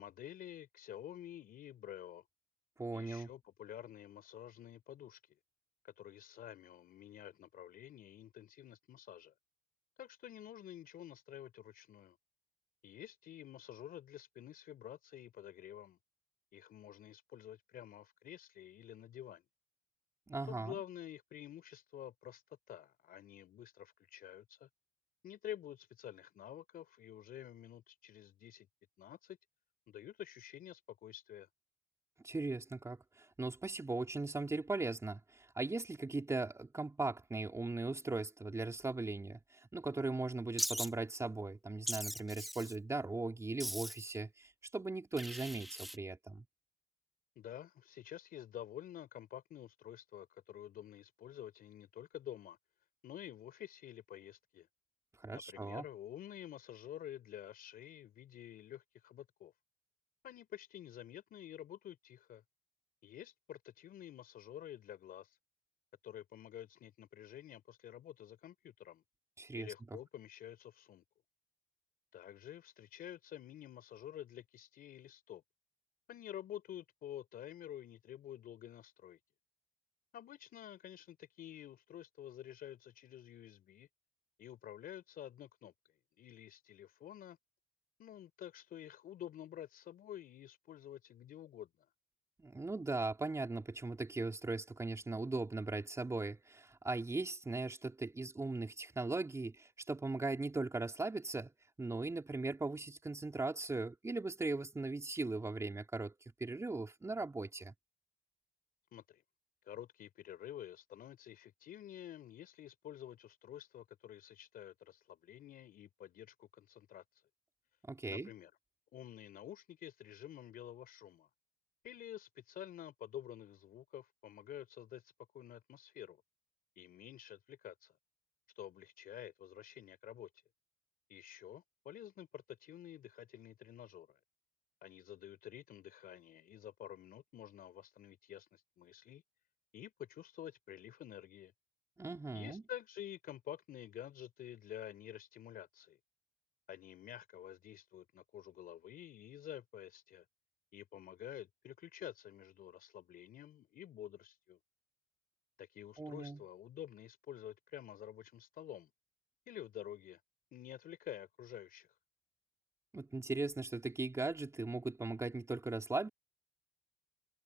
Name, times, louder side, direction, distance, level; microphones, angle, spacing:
voice 1, 0.0-2.2 2.9-5.3 5.8-9.3 10.0-12.2 12.8-16.0 16.5-19.4 20.5-24.7 25.2-28.7 29.0-29.4 29.9-31.5 47.3-52.6 53.0-54.7 55.3-59.5 60.2-62.4 63.0-65.4 66.0-69.0 69.5-71.0 72.1-75.4 76.1-79.2 80.1-83.9 84.4-85.7 86.2-87.4 88.0-91.7 108.9-109.2 109.6-117.2 118.1-118.5 118.9-121.3 121.8-126.2 126.7-127.9 128.5-130.4 131.1-134.2 134.8-139.2 139.7-141.5 142.3-146.0 146.7-150.2 150.7-154.6 155.6-158.9 159.5-160.2 160.5-162.0, left 11 dB, 60° left, 5.1 m, -50 dB
voice 2, 2.8-3.3 20.3-20.8 32.2-46.4 55.2-55.9 69.4-69.7 92.4-101.5 101.8-107.7 117.9-118.3 142.0-142.6 156.0-156.4 162.9-166.1, right 3 dB, 15° right, 4.3 m, -39 dB
Wild animals, 40.6-40.9 41.9-42.7 43.6-44.1 45.2-46.0, equal, ahead, 1.9 m, -39 dB
cardioid pair, 110°, 17 cm